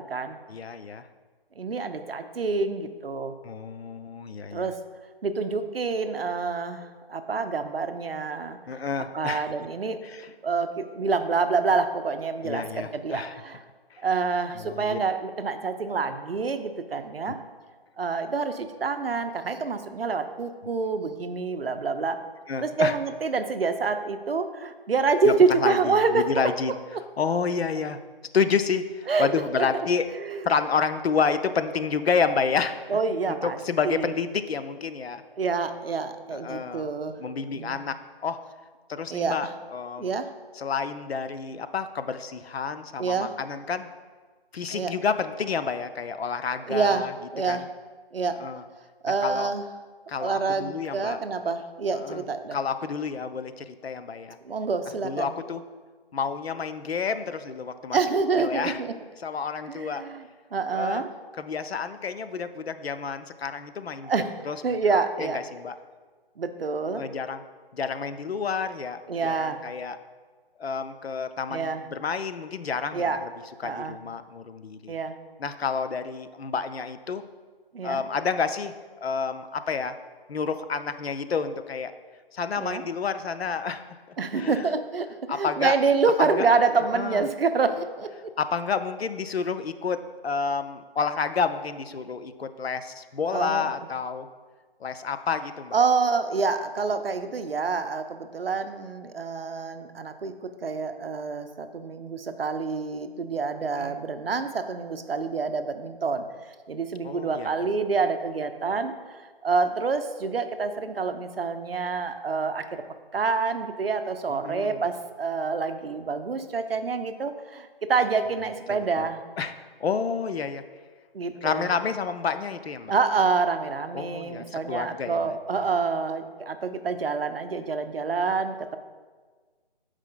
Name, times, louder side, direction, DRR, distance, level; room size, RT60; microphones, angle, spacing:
voice 1, 0.5-1.1 3.4-4.7 8.7-9.5 10.0-10.3 12.4-13.4 13.9-14.0 14.6-15.0 22.5-22.9 25.2-25.3 25.6-26.8 27.2-28.0 28.3-30.1 30.4-32.9 33.3-35.2 36.3-36.9 37.2-38.0 38.2-38.4 38.9-40.1 40.6-43.9 44.5-47.1 47.5-47.6 48.4-48.6 49.2-49.5 50.1-51.2 51.9-52.2 52.5-54.4 55.0-55.6 56.1-58.0 58.4-58.8 59.2-60.0 60.7-61.0 61.4-64.1 64.5-65.7 66.9-67.4 67.7-70.0 70.6-73.2 73.6-74.9 75.4-77.2 77.8-78.7 79.0-79.9 80.3-81.9 82.3-84.7 85.3-85.8 86.2-86.5 86.9-87.3 88.4-94.3 94.8-95.8 103.8-104.0 107.0-107.6 114.4-114.8 118.7-119.1 119.4-120.6 121.4-122.9 123.9-125.4, left 5 dB, 80° left, 10 dB, 0.5 m, -29 dB
voice 2, 1.6-3.3 4.5-4.8 5.2-8.6 9.0-10.0 10.4-13.6 14.0-17.4 18.0-22.2 22.6-26.5 29.1-29.3 29.6-29.9 30.1-30.5 32.9-33.6 33.8-34.1 35.4-37.2 37.5-37.8 39.1-39.4 40.0-40.3 43.0-43.3 44.7-44.9 46.6-47.1 47.3-47.6 48.1-48.4 49.0-49.6 50.2-52.6 54.4-55.3 57.9-58.9 59.7-60.2 60.5-61.1 64.0-64.3 64.6-65.4 66.4-67.0 69.1-69.6 71.5-71.8 72.9-73.2 73.6-74.0 74.9-75.2 77.7-78.0 82.6-82.8 84.2-88.1 93.3-93.7 95.7-106.3 106.7-108.9 109.4-112.8 113.1-119.2 121.1-121.7 122.9-128.8, right 4 dB, 70° right, 9 dB, 0.6 m, -27 dB
6.3 x 4.9 x 3.8 m, 1.4 s
figure-of-eight pair, 170°, 31 cm